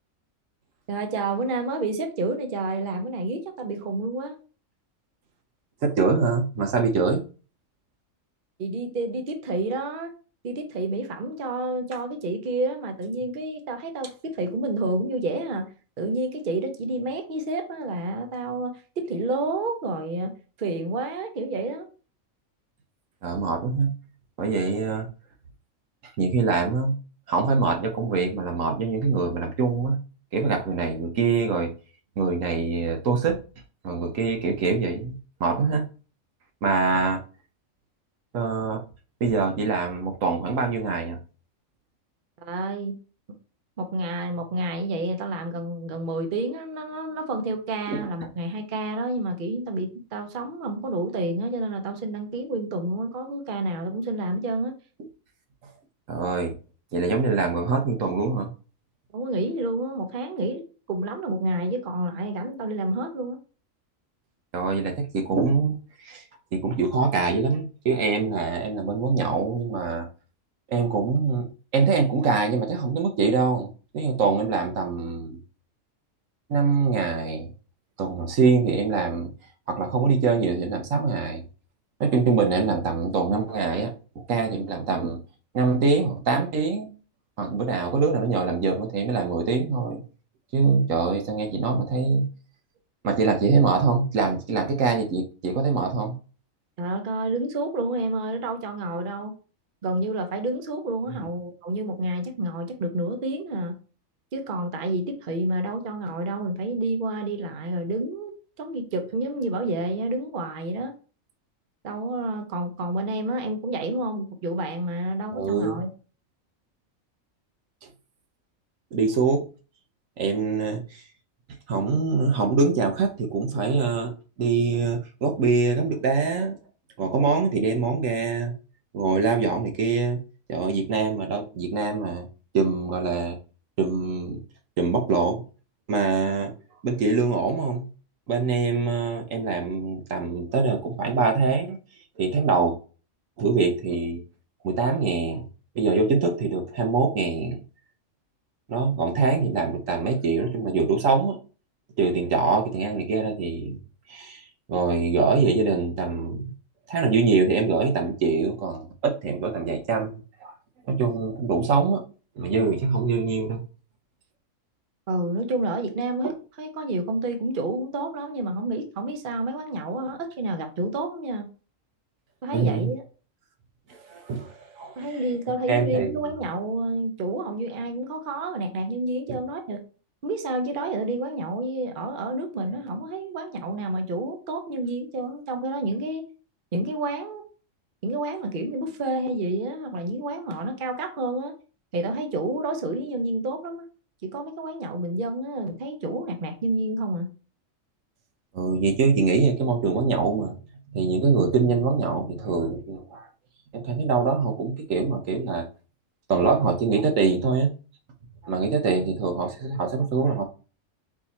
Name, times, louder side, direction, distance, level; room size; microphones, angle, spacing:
voice 1, 0.9-4.3 8.6-10.1 10.4-20.3 20.6-21.9 42.4-43.0 43.8-54.7 59.1-60.6 60.9-63.4 96.8-99.3 99.8-103.8 104.3-110.9 111.8-115.9 165.1-166.3 166.6-171.5 172.4-173.0 175.0-179.8 180.2-186.2 186.7-187.4 188.0-191.5 191.9-193.9 194.2-197.3, right 2 dB, 45° right, 0.8 m, -29 dB
voice 2, 5.8-7.2 23.2-23.9 24.4-25.1 26.2-26.9 27.3-30.0 30.3-31.7 32.2-33.4 33.8-35.9 36.6-37.2 38.3-38.8 39.2-41.2 47.9-48.1 56.1-56.5 56.9-58.5 64.5-66.2 66.5-70.1 70.7-71.5 71.7-75.4 76.5-77.5 78.0-79.3 79.7-81.4 82.0-83.9 84.3-85.2 85.5-86.9 87.4-90.0 90.5-92.3 93.0-96.2 101.2-101.3 115.3-115.8 118.9-119.4 120.2-121.0 121.7-124.1 124.4-126.6 127.0-128.5 128.9-130.2 130.5-132.3 132.5-133.4 133.8-134.4 134.8-135.4 135.9-136.5 136.8-137.9 138.3-141.8 142.2-142.8 143.4-144.2 144.6-145.4 145.7-147.6 148.7-151.4 152.0-153.8 154.1-156.4 156.9-160.1 160.4-160.5 160.9-162.0 162.4-163.6 166.2-166.3 172.5-172.9 173.9-175.2 175.7-176.2 179.3-179.4 198.5-200.5 200.9-203.3 203.7-205.6 206.3-207.7 208.4-210.4, right 4 dB, 75° right, 1.2 m, -24 dB
4.7 x 2.8 x 4.1 m
omnidirectional pair, 1.4 m